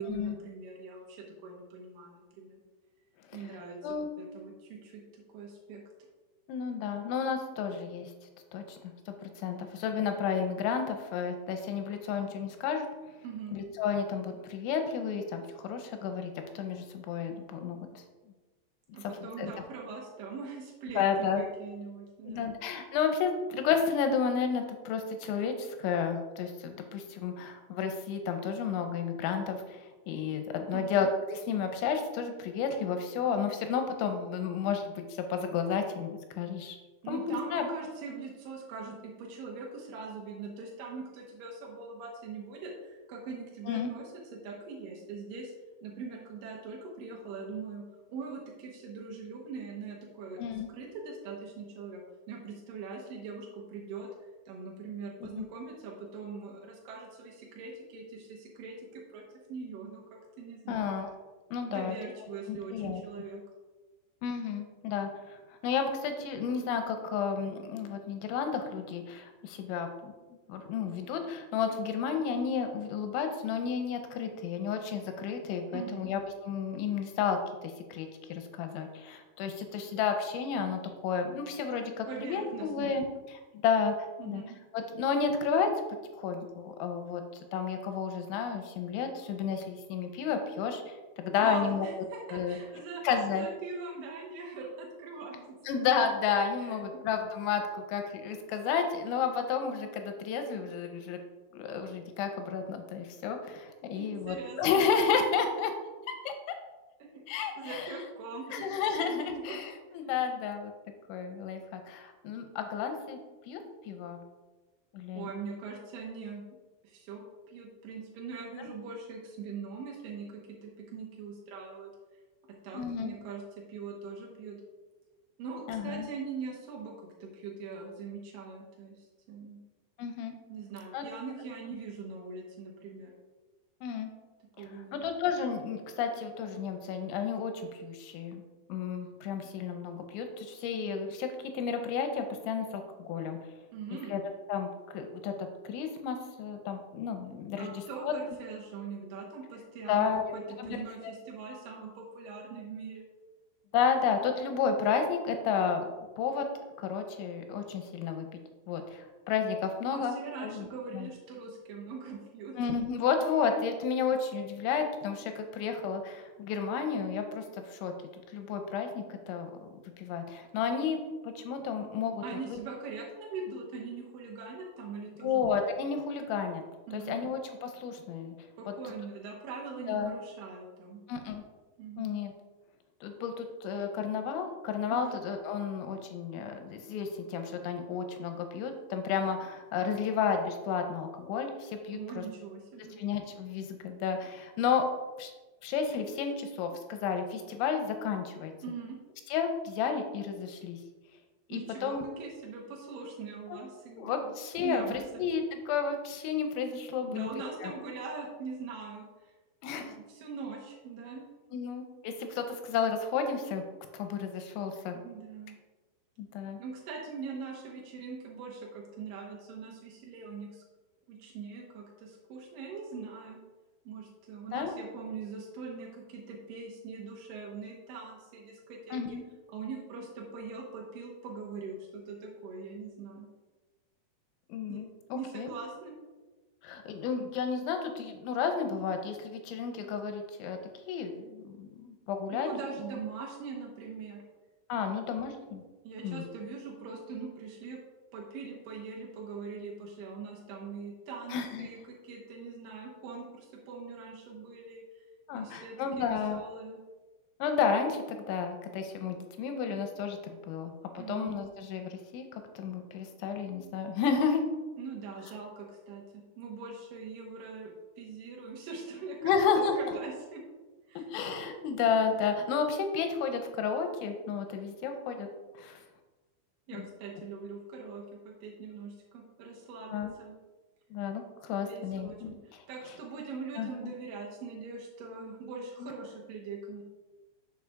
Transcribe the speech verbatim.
например. Я вообще такое не понимаю, например. Не нравится вот Ну это вот чуть-чуть такой аспект. Ну да, но у нас тоже есть, это точно, сто процентов. Особенно про иммигрантов. Э, то есть они в лицо ничего не скажут, в Мгм. лицо они там будут приветливые, там всё хорошее говорить, а потом между собой бу ну вот А сов потом, да, это про вас там сплетни Да-да. какие-нибудь, да. Да-да. Но вообще, с другой стороны, я думаю, наверно, это просто человеческое. То есть вот, допустим, в России там тоже много иммигрантов, и одно дело, Мгм. когда ты с ними общаешься, тоже приветливо, всё, но всё равно потом, м может быть, что-то за глаза что-нибудь скажешь. Ну, Ну, не там, мне знаю. кажется, и в лицо скажут, и по человеку сразу видно. То есть там никто тебе особо улыбаться не будет. Как они к тебе Мгм. относятся, так и есть. А здесь, например, когда я только приехала, я думаю: "Ой, вот такие все дружелюбные". Но я такой М. закрытый достаточно человек. Но я представляю, если девушка придёт, там, например, Мгм. познакомиться, а потом расскажет свои секретики, эти все секретики против неё. Ну, как-то не знаю. А, ну да, это Доверчивый, если очень неприятно. человек. Мгм, да. Но я вот, кстати, не знаю, как, м, вот в Нидерландах люди себя п р ну, ведут, но вот в Германии они в улыбаются, но они не открытые, они очень закрытые, поэтому Мгм. я бы с ним им не стала какие-то секретики рассказывать. То есть это всегда общение, оно такое, ну, все вроде как приветливые. Поверхностное. Да, да. Мгм. Вот, но они открываются потихоньку. А, вот там я кого уже знаю семь лет, особенно если с ними пиво пьешь, тогда они О, могут, э, за сказать. за пивом, да, они открываются. Да, да, они могут правду матку как и сказать, ну, а потом уже, когда трезвый, уже уже э, уже никак обратно-то и всё. И вот. Зря сказали. За пивком потихоньку. Да-да, вот такой лайфхак. М, а голландцы пьют пиво или Ой, мне кажется, они всё пьют, в принципе. Но я Да? вижу больше их с вином, если они какие-то пикники устраивают. А так, Мгм. мне кажется, пиво тоже пьют. Ну, Ага. кстати, они не особо как-то пьют, я замечаю. То есть, э, Мгм. не знаю, А пьяных я не вижу на улице, например. М. Такого Ну, нет. тут тоже, н кстати, вот тоже немцы, они они очень пьющие, м, прям сильно много пьют. То есть все и все какие-то мероприятия постоянно с алкоголем. Если М. это там к вот этот Крисмас, э, там, ну, Рождество там. Октоберфест же у них, да, там постоянно Да, и какой-то такой Октоберфест. фестиваль, самый популярный в мире. Да-да, тут любой праздник- это повод, короче, очень сильно выпить. Вот. Праздников А много, все раньше поводов говорили, много. что русские много пьют. Мгм. Вот-вот, и это меня очень удивляет, потому что я как приехала в Германию, я просто в шоке. Тут любой праздник- это выпивают. Но они почему-то А могут вот они себя выпить. корректно ведут? Они не хулиганят там или тоже Вот, они не хулиганят. То есть они М. очень послушные. Вот Какой у тут них, да, правила не да. нарушают там? М-м. Мгм. Нет. Тут был тут, э, карнавал. Карнавал Мгм. тут, э, он очень, э, известен тем, что вот они очень много пьют. Там прямо, э, разливают бесплатно алкоголь, все пьют О, просто ничего до себе. свинячьего визга, да. Но в ш в шесть или в семь часов сказали: "Фестиваль заканчивается". Мгм. Все взяли и разошлись. И Ничего, потом какие себе послушные у вас н Вообще, в немцы. России такое вообще не произошло бы Да, у нас никогда. там гуляют, не знаю, в всю ночь, да. Ну, если б кто-то сказал: "Расходимся", кто бы разошёлся? Да. Да. Ну, кстати, мне наши вечеринки больше как-то нравятся. У нас веселее, у них скучнее, как-то скучно. Я не знаю. Может, у Да? нас, я помню, застольные какие-то песни, душевные танцы, дискотеки, Мгм. а у них просто поел, попил, поговорил, что-то такое, я не знаю. Н М, не окей. согласны? Э, ну, я не знаю, тут и, ну, разные бывают. Если вечеринки говорить, э, такие, м, Ну, погулять, даже то домашние, например. А, ну, домашние. Я М. часто вижу, просто, ну, пришли, попили, поели, поговорили и пошли. А у нас там и танцы, и какие-то, не знаю, конкурсы, помню, раньше были, и А, все ну такие да. веселые. Ну да, раньше тогда, когда еще мы детьми были, у нас тоже так было. А потом у Мгм. нас даже и в России как-то мы перестали, не знаю. Ну да, жалко, кстати. Мы больше европеизируемся, что ли, как это сказать. Да, да. Ну, вообще петь ходят в караоке, ну, вот и везде ходят. Я, М. кстати, люблю в караоке попеть немножечко, Да. расслабиться. Да, ну, классно, не, Весело м. очень. Так что будем людям Ага. доверять. Надеюсь, что больше хороших людей к нам.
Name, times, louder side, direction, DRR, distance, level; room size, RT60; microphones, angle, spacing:
voice 1, 0.0-2.6 3.3-3.8 4.2-5.0 5.3-5.8 13.2-13.6 18.9-22.6 30.7-31.0 37.0-45.5 45.8-47.8 48.1-50.4 50.7-52.0 52.3-54.1 54.5-59.2 59.5-61.0 61.7-63.4 75.7-76.2 82.1-82.9 84.2-84.6 91.4-93.0 93.3-95.6 96.6-97.0 103.9-104.8 107.0-107.2 107.6-108.6 109.3-109.6 115.1-116.4 116.8-121.9 122.6-124.6 125.4-126.9 127.2-129.6 130.5-133.1 134.5-135.0 143.7-144.2 147.6-150.1 150.3-153.1 159.9-162.6 172.2-175.6 176.9-177.2 178.6-181.0 181.8-182.1 184.9-185.2 191.9-193.0 198.6-199.0 201.5-204.3 204.6-205.2 207.0-209.3 209.8-211.3 214.9-215.6 216.6-220.6 221.1-223.4 223.9-229.0 229.5-233.3 234.7-234.8 235.1-235.9 242.3-244.2 245.8-247.8 248.1-251.8 252.0-254.8 255.4-256.8 260.9-261.4 264.8-269.3 269.8-270.4 270.9-271.0 276.7-280.3 281.6-282.3 282.7-286.8, right 4 dB, 80° right, -2 dB, 2.0 m, -42 dB
voice 2, 6.5-8.1 8.5-12.9 13.5-18.0 19.0-19.5 21.0-21.4 22.3-35.0 35.3-36.8 37.1-37.7 43.7-43.9 50.4-50.7 55.4-55.5 60.7-61.1 61.5-62.0 62.5-63.0 64.2-70.1 70.5-83.9 84.3-84.4 84.7-85.7 86.1-87.2 87.5-91.9 92.3-92.6 93.0-93.5 95.7-101.2 101.5-105.7 106.3-106.4 107.3-107.9 108.5-110.7 111.1-113.2 113.5-114.2 114.9-115.3 122.7-123.2 125.7-126.1 130.0-130.3 130.9-131.1 133.8-134.1 134.9-138.4 138.7-143.5 144.1-144.2 144.5-145.3 145.6-148.1 149.9-150.2 150.6-151.1 153.7-156.5 156.8-158.3 158.7-160.2 160.4-160.7 160.9-161.1 162.6-167.9 168.3-169.5 170.0-172.2 172.5-172.6 175.2-176.6 176.9-178.4 178.7-178.8 179.9-180.2 181.1-181.4 182.0-182.3 183.0-192.2 193.0-194.9 195.2-195.3 195.6-198.5 199.3-200.8 201.5-202.0 203.5-203.6 204.0-207.3 207.6-207.7 209.6-210.0 211.5-213.6 213.9-215.0 216.2-216.6 224.5-224.7 228.9-229.2 234.5-235.5 236.6-240.6 240.9-242.5 244.7-245.6 246.0-246.2 251.3-251.7 255.3-256.4 257.4-260.7 261.1-264.4 269.2-269.8 271.0-275.3 275.5-275.8 276.7-276.9 279.9-280.1 280.9-282.6 283.6-283.9 285.8-285.9, left 6 dB, 85° left, 6 dB, 3.0 m, -32 dB
9.4 x 6.6 x 2.3 m, 1.2 s
omnidirectional pair, 5.4 m